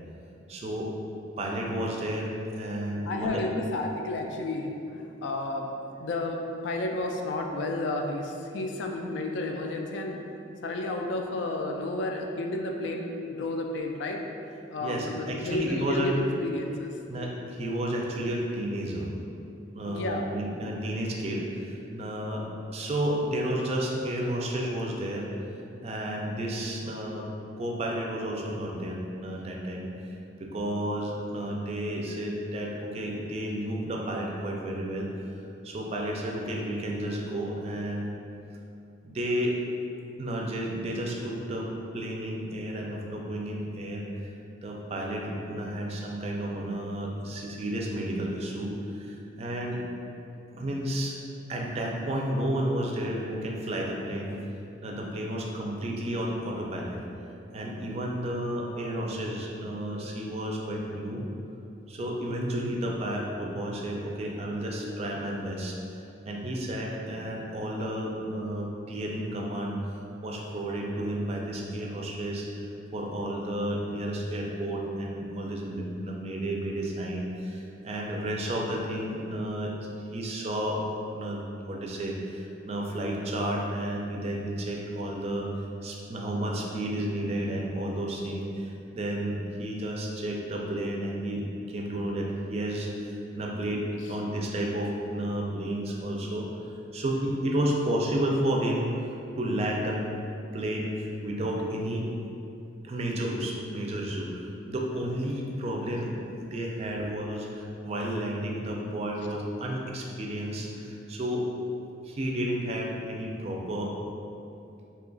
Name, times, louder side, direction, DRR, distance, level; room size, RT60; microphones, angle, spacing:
voice 1, 0.5-0.9 1.4-3.4 14.8-16.1 17.1-19.1 19.7-21.4 21.7-22.4 22.7-25.3 25.8-27.3 27.6-29.9 30.4-35.1 35.6-38.0 39.0-39.5 40.2-41.7 41.9-44.0 44.6-49.8 50.6-51.2 51.5-54.3 54.8-57.0 57.5-61.2 61.9-65.8 66.2-69.8 70.2-72.7 72.9-79.7 80.1-80.8 81.1-85.5 85.8-91.4 91.7-93.8 94.1-96.5 96.9-98.9 99.4-100.0 100.5-102.1 102.8-104.4 104.7-106.1 106.4-111.4 112.0-113.9, right 1 dB, 35° right, -1 dB, 0.3 m, -31 dB
voice 2, 3.1-4.8 5.2-5.7 6.0-10.2 10.6-14.2 14.7-16.9 19.8-20.3, left 2 dB, 75° left, 2 dB, 0.3 m, -31 dB
2.8 x 2.3 x 3.8 m, 2.7 s
head